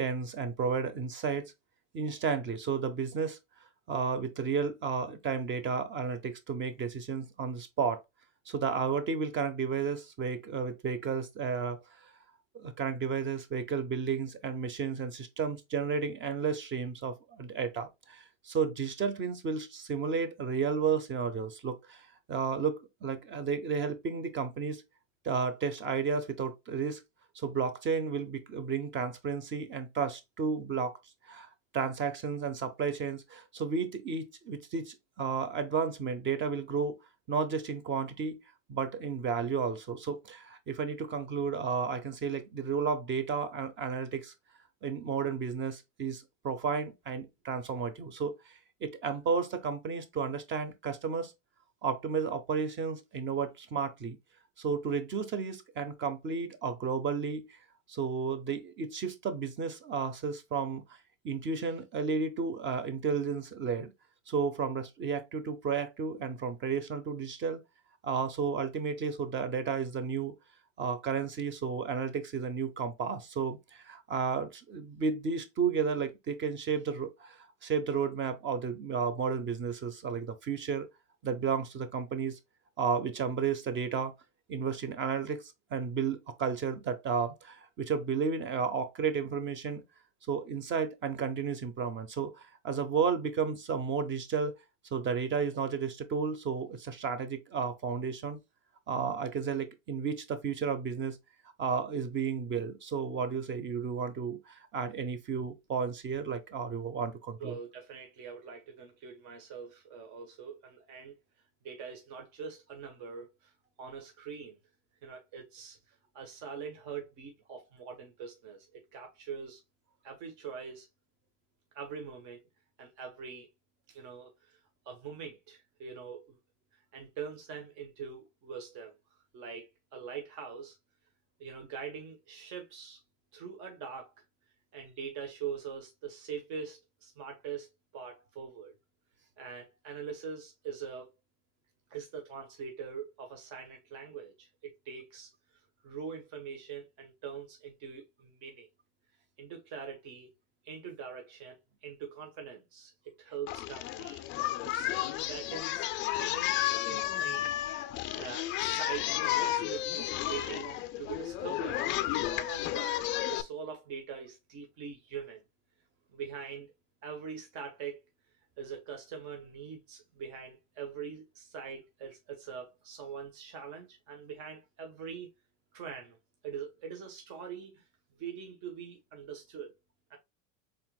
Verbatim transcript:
and provide insights instantly. So the business uh, with real uh, time data analytics to make decisions on the spot. So the IoT will connect devices vehi- uh, with vehicles uh, connect devices, vehicle buildings and machines and systems, generating endless streams of data. So digital twins will simulate real world scenarios. Look, uh, look like uh, they they're helping the companies uh, test ideas without risk. So blockchain will be, bring transparency and trust to blocks transactions and supply chains. So with each with each uh, advancement, data will grow not just in quantity but in value also. So if I need to conclude, uh, I can say like the role of data and analytics in modern business is profound and transformative. So it empowers the companies to understand customers, optimize operations, innovate smartly. So to reduce the risk and complete or globally, so the it shifts the business access from intuition led to uh, intelligence led. So from res- reactive to proactive and from traditional to digital. Uh, so ultimately, so the data is the new uh, currency. So analytics is a new compass. So uh, with these two together, like they can shape the ro- shape the roadmap of the uh, modern businesses, uh, like the future that belongs to the companies uh, which embrace the data, invest in analytics, and build a culture that uh, which are believe in uh, accurate information, so insight and continuous improvement. So as the world becomes uh, more digital, so the data is not just a tool, so it's a strategic uh, foundation, uh, I can say, like in which the future of business uh, is being built. So what do you say? You do want to add any few points here, like, or you want to conclude? Well, definitely, I would like to conclude myself uh, also. And and data is not just a number on a screen. You know, it's a silent heartbeat of modern business. It captures every choice, every moment, and every you know a moment. You know, and turns them into wisdom, like a lighthouse, you know, guiding ships through a dark. And data shows us the safest, smartest path forward. And analysis is a is the translator of a silent language. It takes raw information and turns into meaning, into clarity, into direction, into confidence. It helps company see patterns in plain uh, sight, opportunities waiting to be discovered. The soul of data is deeply human. Behind every static is a customer needs. Behind every site is it's a someone's challenge, and behind every trend, it is it is a story waiting to be understood.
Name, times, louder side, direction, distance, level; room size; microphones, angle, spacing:
voice 1, 0.0-1.5 1.9-3.4 3.9-8.0 8.5-11.8 12.5-24.8 25.2-27.0 27.3-30.9 31.3-31.5 31.7-37.0 37.3-38.4 38.7-44.3 44.8-51.3 51.8-54.2 54.6-57.6 57.9-60.8 61.2-63.9 64.3-67.6 68.0-70.3 70.8-80.9 81.2-82.4 82.8-84.1 84.5-89.8 90.3-94.5 94.9-98.4 98.9-101.2 101.6-107.6, right 6 dB, 30° right, 0.9 m, -32 dB
voice 2, 107.4-111.1 111.6-113.5 113.8-114.6 115.0-115.8 116.1-119.6 120.0-120.9 121.7-122.5 122.8-123.5 123.9-124.6 124.8-126.4 126.9-129.0 129.3-130.8 131.4-133.0 133.3-134.1 134.7-137.7 137.9-138.7 139.4-141.1 141.9-145.3 145.8-148.7 149.4-150.3 150.6-154.2 154.6-156.5 156.8-157.5 158.1-161.8 162.3-163.0 163.3-165.4 166.1-166.7 167.0-168.0 168.6-175.3 175.7-176.2 176.4-177.8 178.2-179.7 180.1-180.2, right 7 dB, 50° right, 1.4 m, -43 dB
Singing, 153.5-163.4, left 14 dB, 30° left, 0.4 m, -32 dB
4.3 x 3.8 x 2.2 m
hypercardioid pair, 105°, 40 cm